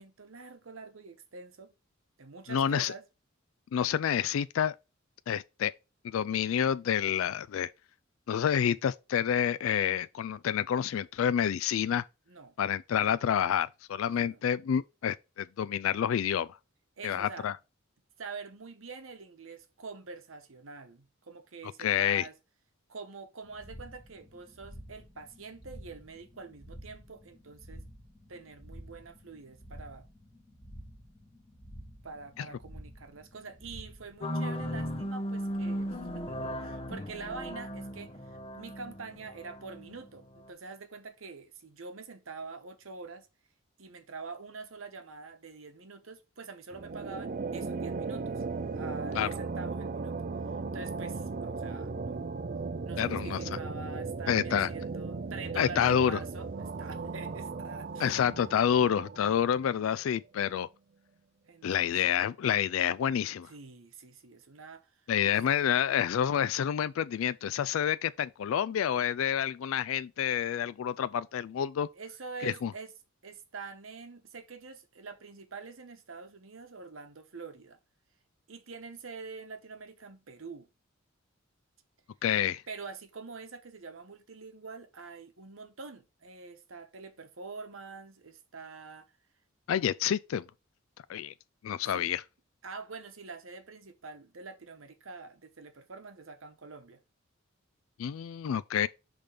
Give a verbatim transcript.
largo, largo y extenso de muchas no cosas. No se necesita este dominio de la de no se necesita tener, eh, con, tener conocimiento de medicina no. para entrar a trabajar, solamente este, dominar los idiomas que vas a tra- saber muy bien el inglés conversacional, como que okay. sepas, como, como haz de cuenta que vos sos el paciente y el médico al mismo tiempo, entonces tener muy buena fluidez para para, para comunicar las cosas. Y fue muy chévere, lástima pues que porque la vaina es que mi campaña era por minuto, entonces haz de cuenta que si yo me sentaba ocho horas y me entraba una sola llamada de diez minutos, pues a mí solo me pagaban esos diez minutos, a claro. diez centavos el minuto. Entonces pues, o sea, no, no claro, no está, está, está duro. Está, está... Exacto, está duro, está duro en verdad, sí, pero entonces, la idea, la idea es buenísima. Sí, sí, sí, es una... La idea es, eso es ser un buen emprendimiento. ¿Esa sede que está en Colombia o es de alguna gente de alguna otra parte del mundo? Eso es... es, un... es Están en, sé que ellos, la principal es en Estados Unidos, Orlando, Florida, y tienen sede en Latinoamérica, en Perú. Ok. Pero así como esa que se llama Multilingual, hay un montón. Eh, está Teleperformance, está... Ah, ya existe. Está bien, no sabía. Ah, bueno, sí, la sede principal de Latinoamérica de Teleperformance es acá en Colombia. Mm, ok.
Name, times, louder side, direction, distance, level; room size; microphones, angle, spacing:
voice 1, 0.0-1.7 2.2-3.0 12.3-12.5 14.1-14.4 17.0-17.5 18.2-22.3 22.9-27.8 28.3-30.1 32.0-43.3 43.8-48.4 48.8-50.2 50.7-52.3 52.8-58.1 61.5-62.3 63.5-65.4 71.9-72.9 73.2-77.8 78.5-80.7 82.7-89.1 91.8-92.2 92.6-97.0, right 4 dB, 80° right, 1.0 m, -45 dB
voice 2, 2.5-2.9 3.7-4.7 5.3-5.7 6.0-7.7 8.3-12.0 12.6-16.6 17.0-17.5 21.8-22.2 32.4-32.5 49.2-49.3 53.0-53.4 54.3-54.7 55.6-56.2 58.0-60.7 61.6-63.5 65.1-71.9 72.4-72.7 82.2-82.6 89.7-90.4 91.1-91.3 91.6-92.2 98.0-98.9, left 9 dB, 80° left, 0.3 m, -28 dB
Mixdown whoosh, 23.4-35.2, equal, 10° left, 1.5 m, -50 dB
sound 1, 34.2-40.5, equal, 30° left, 0.8 m, -36 dB
sound 2, 46.7-59.8, right 4 dB, 40° right, 0.5 m, -37 dB
5.9 x 3.5 x 4.9 m
head